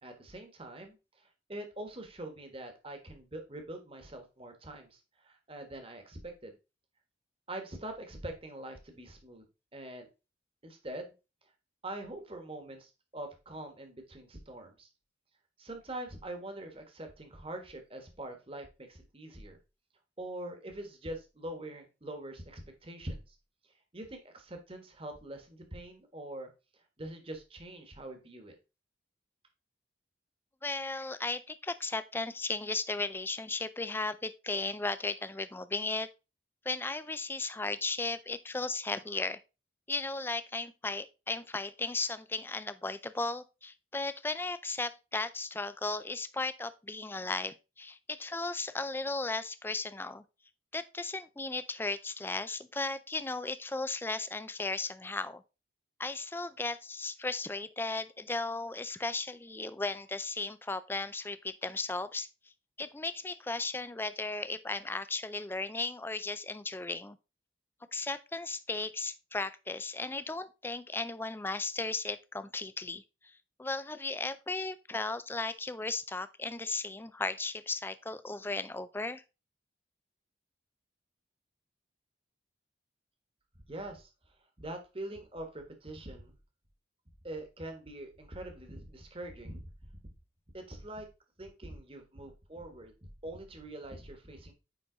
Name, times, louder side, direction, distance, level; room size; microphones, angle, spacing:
voice 1, 0.0-6.5 7.5-9.4 9.7-10.1 10.6-11.1 11.8-14.9 15.6-19.6 20.2-23.3 23.9-26.5 27.0-28.5 83.7-84.1 84.6-86.4 87.2-89.6 90.5-91.1 91.4-92.9 93.2-94.5, right 1 dB, 30° right, 1.3 m, -44 dB
voice 2, 30.6-36.1 36.7-39.4 39.9-50.2 50.7-55.4 56.0-62.3 62.8-67.2 67.9-73.3 73.6-79.2, left 3 dB, 10° left, 0.3 m, -36 dB
9.3 x 3.9 x 3.8 m
head